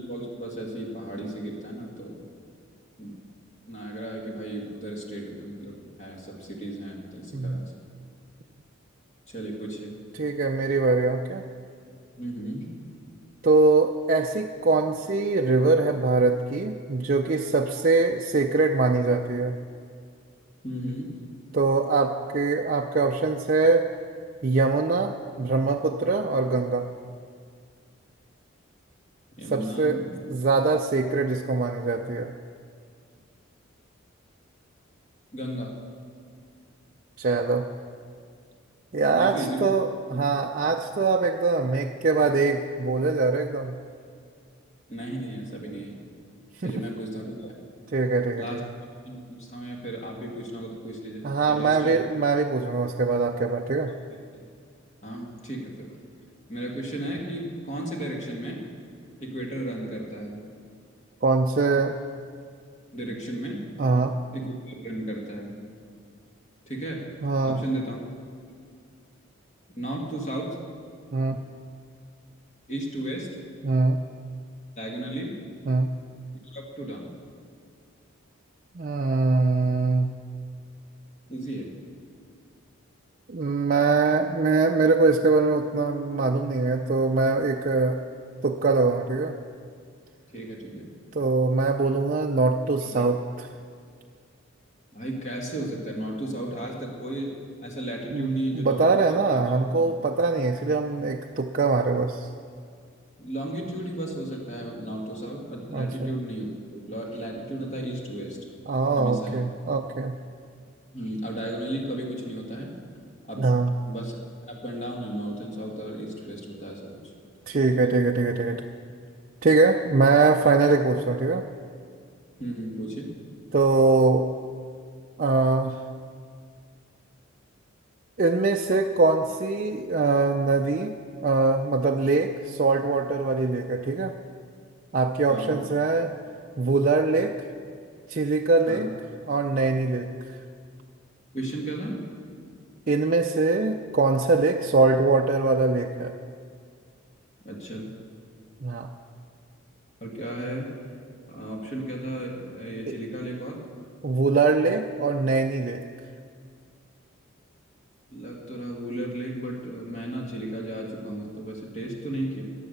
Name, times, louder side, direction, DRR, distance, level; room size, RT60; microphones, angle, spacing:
voice 1, 0.0-2.2 3.0-3.2 3.7-7.7 9.3-10.0 12.2-12.7 20.6-21.2 29.4-30.2 35.3-35.8 39.2-39.7 40.1-40.2 44.9-46.0 46.6-47.5 48.4-48.6 49.0-52.0 54.3-54.4 55.0-55.9 56.5-58.6 59.2-60.4 62.9-63.6 64.3-65.6 66.7-67.0 67.4-68.0 69.7-70.6 72.7-73.3 74.8-75.4 76.4-77.2 81.3-81.7 90.3-90.9 92.8-93.1 94.9-97.3 97.6-99.4 99.8-99.9 103.2-108.4 109.0-109.4 110.9-112.8 113.3-113.4 113.9-114.2 114.5-117.1 117.7-118.0 122.4-123.1 135.3-135.6 138.7-138.9 141.3-142.0 147.4-147.9 150.0-150.7 151.3-153.6 158.1-162.4, right 1 dB, 35° left, -1 dB, 1.9 m, -34 dB
voice 2, 7.3-7.6 10.1-11.4 13.4-19.6 21.5-23.9 24.4-26.9 29.5-30.0 30.3-32.3 37.2-37.7 38.9-43.8 46.6-46.7 47.9-48.7 51.2-53.9 61.2-62.0 63.8-64.1 67.2-67.6 71.1-71.4 73.6-74.0 75.7-75.9 78.8-80.1 83.3-88.0 88.4-89.4 91.1-93.2 98.1-102.3 105.7-106.1 108.7-110.2 113.4-113.7 117.5-118.6 119.4-121.5 123.5-124.3 125.2-125.8 128.2-130.9 131.2-134.1 134.9-136.1 136.6-137.4 138.1-138.9 139.3-140.1 142.9-146.1 148.6-148.9 152.9-153.0 154.0-155.8, right 3 dB, 40° right, 2 dB, 0.4 m, -23 dB
15.0 x 10.0 x 6.7 m, 2.1 s
head